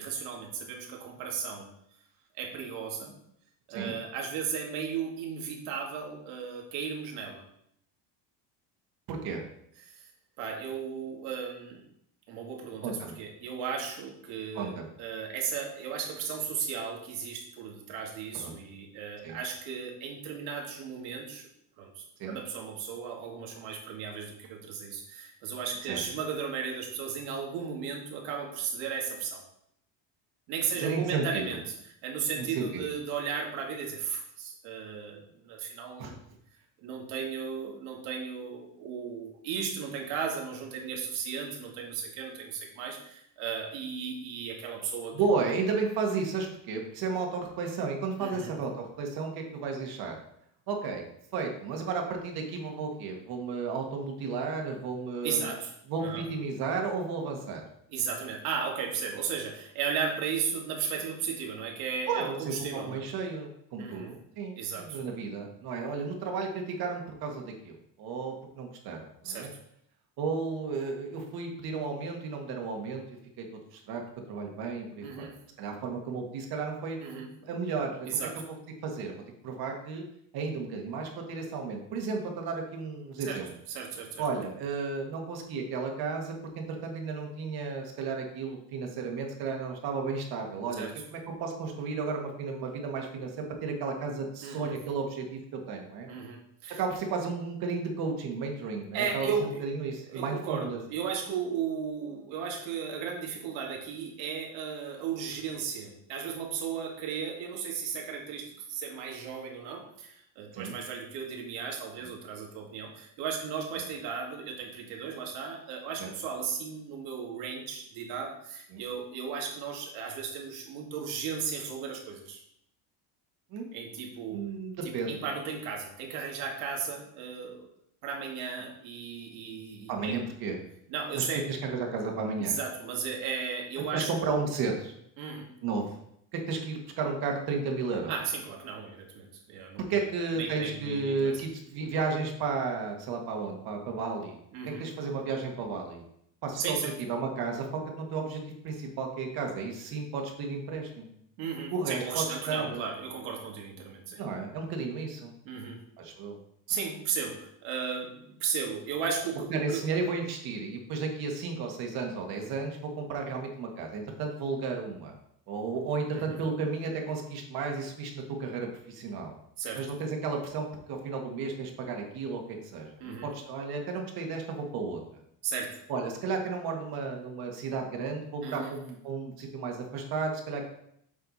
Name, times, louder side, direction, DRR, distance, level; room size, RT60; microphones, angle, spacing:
voice 1, 0.0-1.7 2.3-3.2 3.7-7.4 9.8-10.1 10.4-11.8 12.3-21.5 21.8-29.4 30.5-31.6 32.0-36.2 36.8-45.2 48.2-48.5 55.2-55.7 56.0-56.2 57.9-63.0 63.8-64.1 64.6-65.0 69.2-69.6 75.0-75.4 77.0-77.3 78.0-78.4 83.2-84.2 90.8-90.9 94.4-94.7 96.1-96.8 98.9-99.7 100.1-122.4 123.7-124.4 124.8-127.7 128.0-130.2 130.9-131.5 132.4-134.1 135.2-135.5 138.1-139.8 140.4-141.4 144.5-144.9 146.6-147.0 151.4-154.2 155.4-155.8 156.7-159.8 166.2-166.4 169.6-169.8 173.0-173.3 175.4-175.8 178.4-178.7, right 6 dB, 85° right, 1 dB, 2.2 m, -35 dB
voice 2, 9.1-9.4 12.8-13.2 14.5-14.9 18.3-18.6 19.2-19.4 22.2-22.4 25.9-26.0 30.8-31.6 32.4-32.8 36.0-36.1 45.1-50.2 50.7-51.0 51.3-55.5 55.9-57.6 62.1-69.5 70.2-73.5 73.7-75.3 75.6-78.1 78.3-78.4 78.8-80.0 80.3-83.5 84.2-96.1 96.7-100.8 110.5-110.7 112.0-112.1 116.0-116.1 118.7-118.8 123.5-124.0 124.3-125.2 129.9-130.6 131.1-132.6 133.8-134.9 135.6-135.9 136.3-138.1 139.8-144.4 144.7-146.0 146.4-151.1 151.7-152.8 154.2-155.3 156.0-156.4 159.5-165.1 165.5-169.3 169.7-175.0 175.9-180.7, right 4 dB, 55° right, 2 dB, 1.7 m, -33 dB
7.9 x 5.8 x 4.1 m, 0.72 s
cardioid pair, 155°, 44 cm